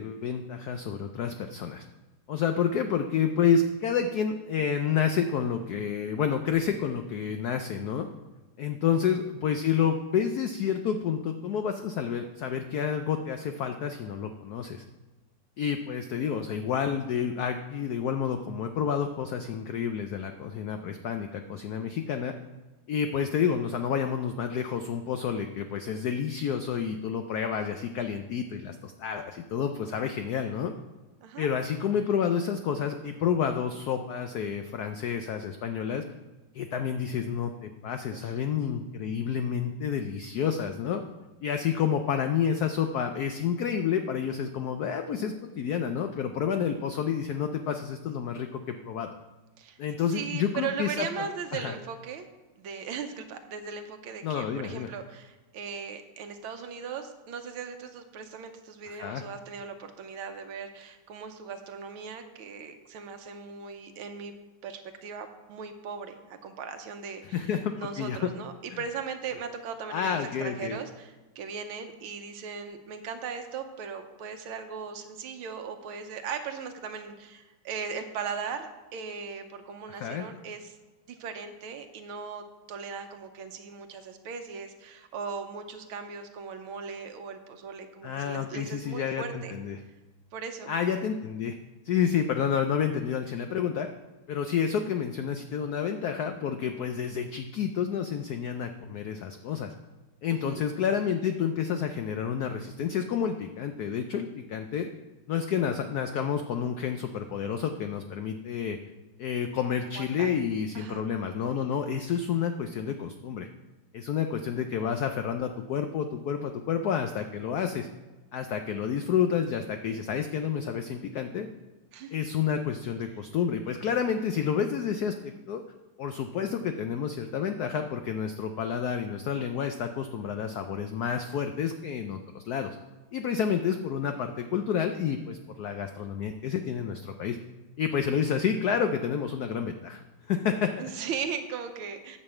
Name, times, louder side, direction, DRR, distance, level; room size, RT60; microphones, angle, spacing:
voice 1, 0.0-1.9 2.3-8.1 8.6-14.8 15.6-22.3 22.9-30.7 31.4-36.0 36.5-41.0 41.4-49.1 49.8-51.1 51.5-51.7 54.2-54.9 58.9-59.2 67.3-68.2 68.7-68.8 69.9-70.8 79.9-80.3 88.0-89.8 90.7-91.6 91.8-93.9 94.3-99.7 100.2-104.9 105.3-108.8 109.2-113.5 113.9-117.9 118.3-121.5 122.1-125.6 126.0-132.8 133.1-137.4 137.8-140.0 140.3-140.7, left 7 dB, 85° left, 7 dB, 0.8 m, -29 dB
voice 2, 50.1-52.3 52.6-64.3 64.6-80.7 81.1-89.6 90.3-90.7 100.3-100.6 109.9-110.3 110.7-111.0 121.9-122.1 140.8-142.2, right 6 dB, 75° right, 7 dB, 1.7 m, -38 dB
9.7 x 5.4 x 7.2 m, 1.2 s
omnidirectional pair, 2.3 m